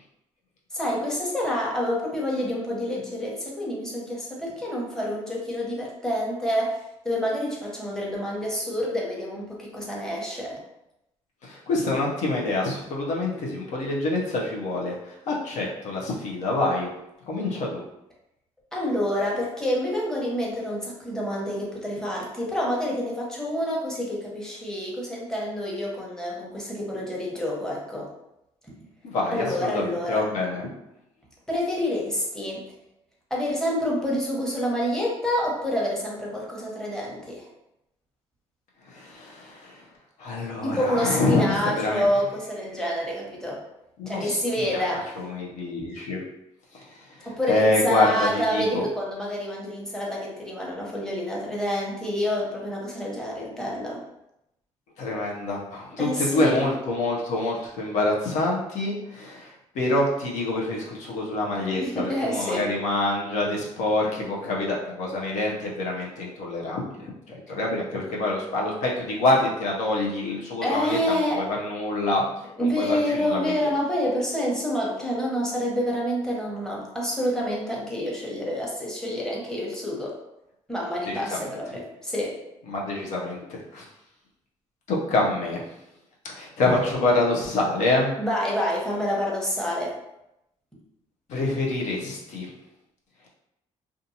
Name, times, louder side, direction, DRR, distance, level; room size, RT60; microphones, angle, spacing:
voice 1, 0.7-10.6 18.7-28.1 29.3-30.3 31.5-32.6 33.3-37.5 40.6-43.6 44.1-45.1 47.2-54.0 56.0-56.6 61.8-62.7 70.6-71.5 72.6-80.2 80.7-82.4 88.2-90.0, equal, 5° left, -4 dB, 0.9 m, -28 dB
voice 2, 11.4-16.9 17.2-17.8 29.0-30.6 38.9-39.8 40.2-42.0 44.0-46.2 46.7-48.9 55.0-72.2 72.6-73.7 81.1-81.5 82.7-83.8 84.9-85.6 86.2-88.1 91.3-92.5, left 2 dB, 75° left, -3 dB, 0.6 m, -26 dB
2.5 x 2.4 x 2.7 m, 0.86 s
cardioid pair, 80°, 13 cm